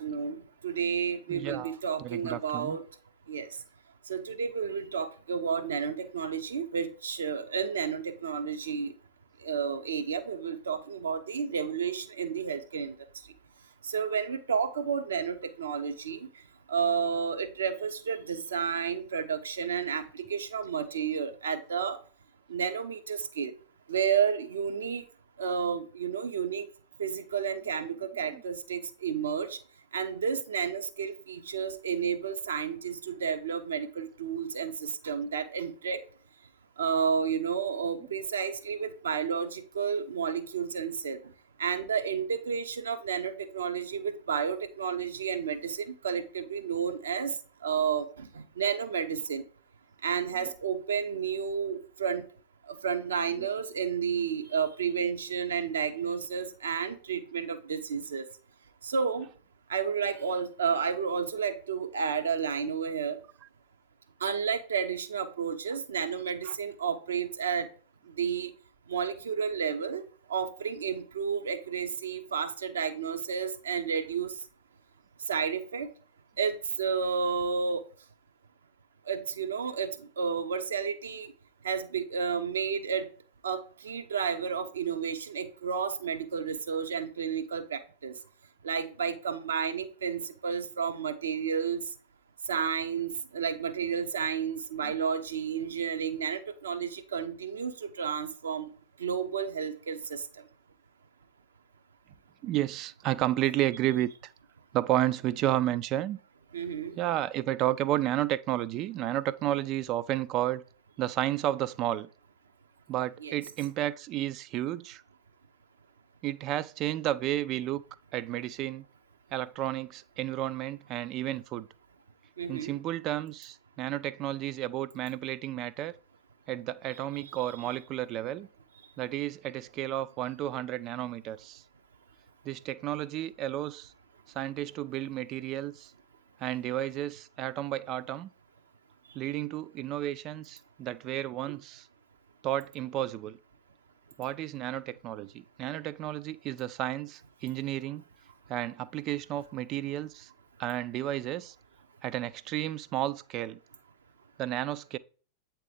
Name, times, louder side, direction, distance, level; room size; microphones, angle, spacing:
voice 1, 0.0-2.8 3.3-3.5 4.1-8.9 9.4-13.0 13.8-16.3 16.7-22.0 22.5-23.5 23.9-25.0 25.4-26.7 27.0-29.6 29.9-36.0 36.8-41.2 41.6-47.4 47.6-49.4 50.0-52.3 52.7-58.2 58.8-59.3 59.7-63.2 64.2-67.7 68.1-68.5 68.9-70.0 70.3-74.3 75.3-75.9 76.4-77.8 79.1-81.3 81.6-83.1 83.4-88.1 88.6-91.8 92.5-98.7 99.0-100.2 106.5-107.0 113.2-113.4 122.4-122.7, right 6 dB, 70° right, 0.7 m, -31 dB
voice 2, 1.3-2.8 28.3-28.4 53.4-53.5 66.4-66.6 94.8-94.9 102.4-104.3 104.7-106.2 106.9-110.6 111.0-112.1 112.9-115.0 116.2-117.8 118.1-118.9 119.3-121.7 122.5-126.0 126.5-128.5 129.0-131.6 132.4-133.9 134.4-135.9 136.4-138.3 139.2-141.9 142.4-143.4 144.2-148.0 148.5-150.3 150.6-151.5 152.0-153.6 154.4-155.0, right 13 dB, 35° right, 0.3 m, -32 dB
8.1 x 3.0 x 5.0 m
figure-of-eight pair, 90°, 0 cm